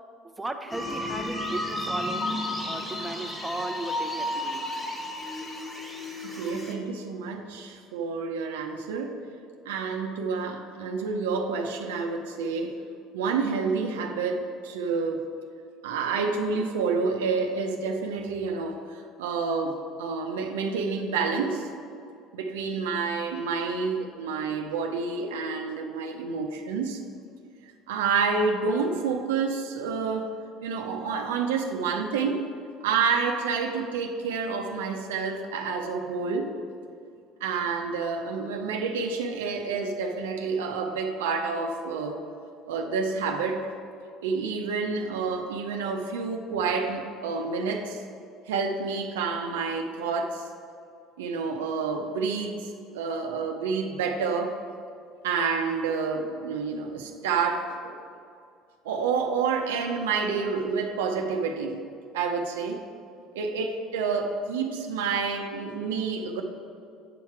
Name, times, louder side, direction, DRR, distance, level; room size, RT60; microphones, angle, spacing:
voice 1, 0.2-2.2 2.7-4.7, right 2 dB, 15° right, 5 dB, 0.7 m, -36 dB
sound 1, 0.7-6.7, left 1 dB, 10° left, 1.4 m, -32 dB
voice 2, 6.2-9.2 9.7-12.8 13.1-15.3 15.8-21.7 22.3-27.0 27.9-30.3 30.6-32.5 32.8-36.5 37.4-42.2 42.7-43.7 44.2-48.0 48.5-50.5 51.2-54.6 55.2-58.0 58.8-61.8 62.1-62.8 63.3-66.4, right 5 dB, 85° right, 4 dB, 0.6 m, -29 dB
8.4 x 5.6 x 4.6 m, 2.4 s
hypercardioid pair, 75°, 0 cm